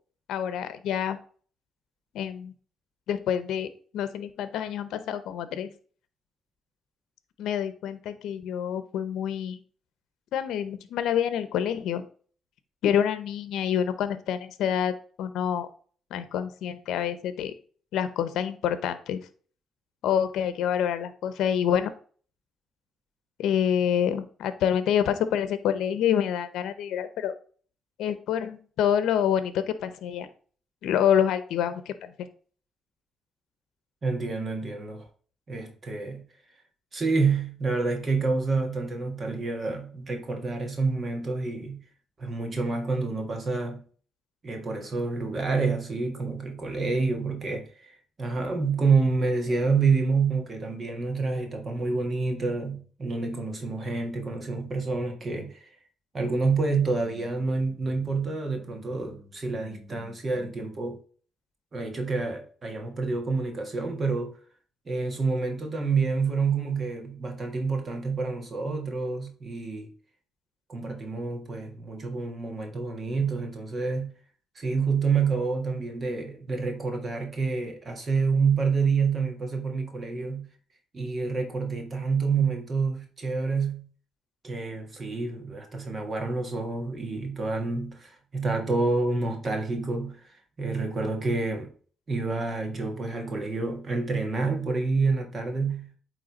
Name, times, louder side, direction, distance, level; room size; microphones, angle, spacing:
voice 1, 0.3-1.2 2.1-2.5 3.1-5.7 7.4-9.6 10.3-12.0 12.8-15.7 16.1-17.5 17.9-19.2 20.0-21.9 23.4-27.3 28.0-30.3 30.8-32.1, left 9 dB, 85° left, 0.7 m, -27 dB
voice 2, 34.0-35.1 35.5-36.2 36.9-41.8 42.2-43.8 44.4-55.7 56.1-61.0 61.7-64.4 64.9-69.9 70.7-74.1 74.5-80.5 80.9-83.9 84.4-91.7 92.1-96.0, right 4 dB, 40° right, 1.5 m, -28 dB
8.8 x 3.2 x 4.1 m
cardioid pair, 90°, 0 cm